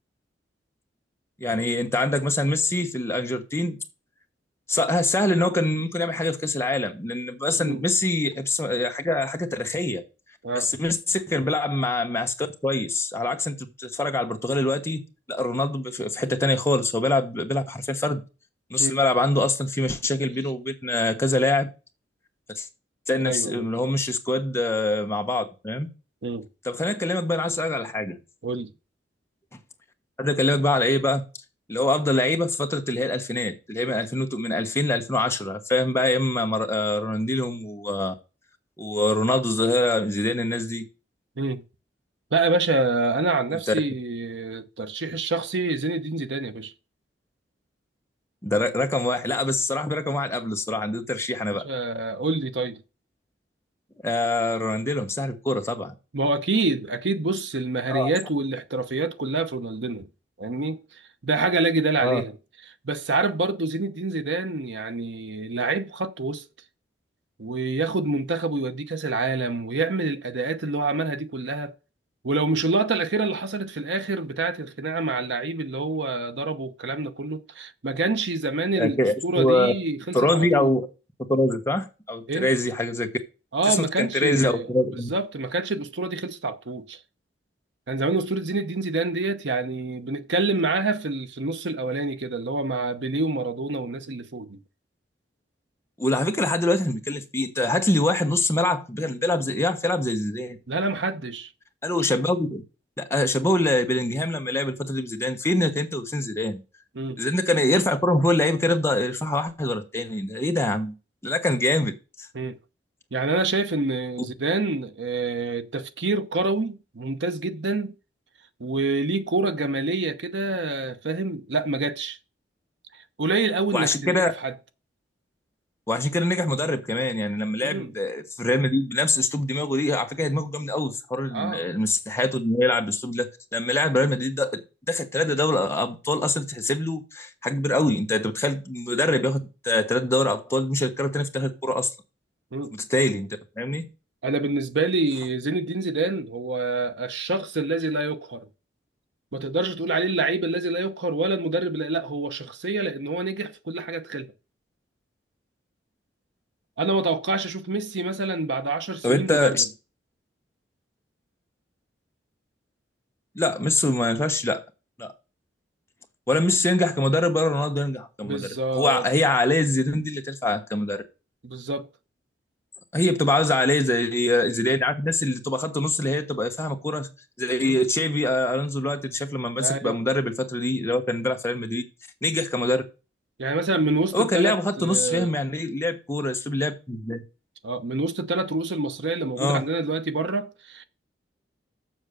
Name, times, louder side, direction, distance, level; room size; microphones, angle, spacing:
voice 1, 1.4-3.8 4.7-10.0 10.5-15.0 15.3-18.2 18.7-21.7 22.5-22.7 23.1-25.9 26.6-28.2 30.2-31.2 31.7-38.1 38.8-40.9 43.7-43.8 48.4-51.6 54.0-55.9 57.9-58.1 62.0-62.2 78.8-79.7 80.1-80.9 81.3-83.1 83.7-85.1 96.0-100.6 101.8-102.6 103.0-106.6 107.2-110.9 111.2-112.3 114.2-114.3 123.7-124.3 125.9-134.6 134.9-141.9 142.7-143.3 143.6-143.9 159.0-159.6 163.3-164.6 165.0-165.1 166.3-171.0 172.9-177.1 177.4-181.9 182.2-182.8 184.1-187.2 189.4-189.6, left 1 dB, 15° left, 1.1 m, -24 dB
voice 2, 23.2-23.7 26.2-26.5 28.4-28.7 41.4-41.6 42.3-46.7 51.6-52.8 56.1-60.1 60.4-60.8 61.2-62.3 62.8-66.4 67.4-71.7 72.2-80.7 82.3-82.5 83.5-84.7 84.9-87.0 87.9-94.6 100.7-101.5 106.9-107.2 112.3-112.6 113.1-117.9 118.6-122.2 123.2-124.5 127.6-127.9 131.3-131.6 142.5-142.7 144.2-148.5 149.3-154.3 156.8-159.6 168.2-169.0 171.4-171.9 177.6-177.8 179.6-180.0 183.4-185.3 187.6-190.8, right 3 dB, 90° right, 0.9 m, -26 dB
7.2 x 6.3 x 6.5 m
head